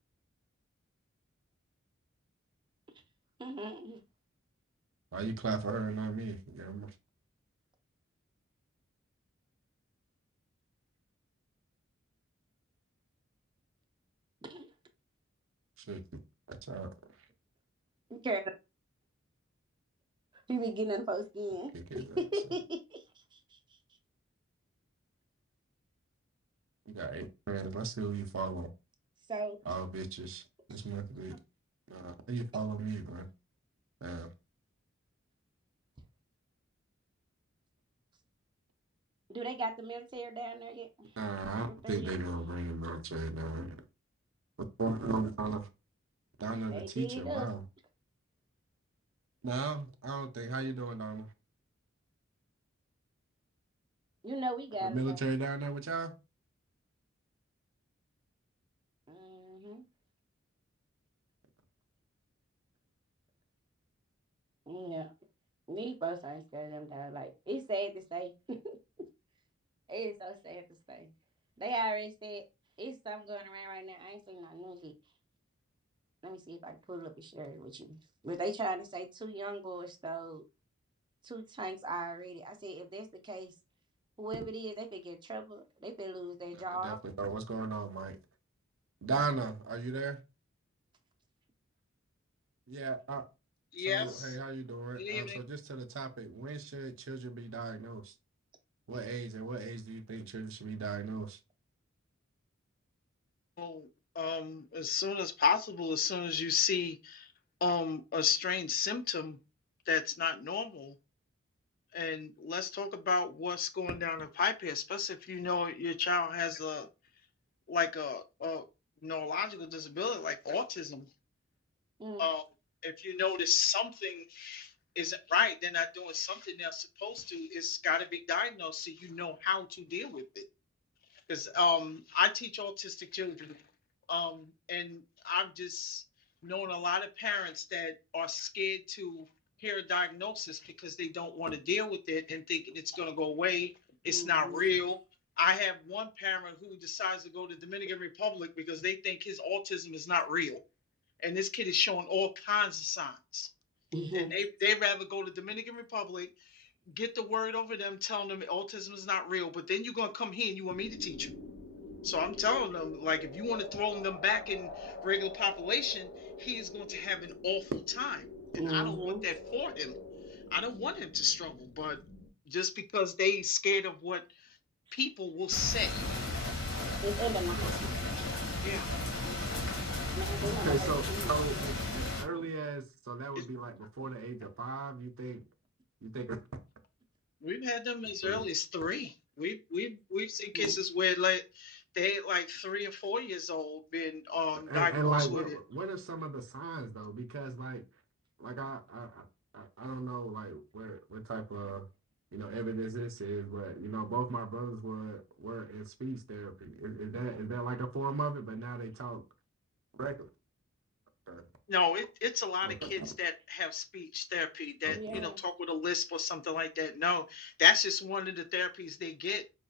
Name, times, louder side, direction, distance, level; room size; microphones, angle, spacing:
voice 1, 3.4-4.0 14.4-14.7 18.1-18.4 20.5-23.0 23.3-23.6 29.3-29.6 30.7-30.8 39.3-41.1 41.7-42.1 46.7-47.5 54.2-55.2 59.1-59.9 64.7-65.1 65.7-69.1 69.9-70.6 70.9-71.1 71.6-72.4 72.8-74.9 76.2-78.0 78.2-80.4 81.2-83.5 84.2-87.0 89.2-89.3 94.0-94.1 122.0-122.2 144.1-144.8 153.9-154.3 168.6-169.2 174.9-175.0 176.6-177.9 180.1-181.3 190.5-190.7 214.9-215.4, right 2 dB, 25° right, 0.5 m, -38 dB
voice 2, 5.1-6.9 15.9-16.0 16.5-16.9 21.7-22.2 26.9-28.7 29.7-30.4 30.7-31.3 31.9-33.3 34.0-34.3 41.2-43.8 44.8-45.7 46.4-47.6 49.4-51.3 54.8-56.1 86.7-88.2 89.0-90.2 92.7-93.2 93.9-98.1 98.9-101.4 177.5-177.7 180.6-185.4 186.0-186.4 188.2-188.4 194.7-197.8 198.4-199.2 199.5-201.8 202.3-209.2 210.0-210.3 211.3-211.4 212.6-213.1 214.8-215.2, right 3 dB, 80° right, 0.6 m, -37 dB
voice 3, 93.7-94.4 95.0-95.4 103.6-103.9 104.2-107.3 107.6-109.4 109.9-110.9 111.9-116.9 117.7-118.7 119.0-121.1 122.2-122.4 122.8-124.7 125.0-130.4 131.3-133.6 134.1-136.0 136.4-139.3 139.6-143.7 144.0-145.0 145.4-150.6 151.2-153.5 154.1-156.3 156.5-156.6 157.0-161.3 162.0-166.1 166.4-167.7 168.0-168.2 168.5-169.0 169.2-169.9 170.5-172.0 172.5-174.2 174.9-176.3 178.6-178.9 183.4-183.5 187.4-195.6 211.7-219.4, left 6 dB, 45° left, 0.4 m, -33 dB
sound 1, 160.8-172.3, left 3 dB, 60° left, 0.8 m, -46 dB
sound 2, 175.5-182.2, left 2 dB, 90° left, 1.6 m, -35 dB
4.8 x 2.6 x 2.4 m
head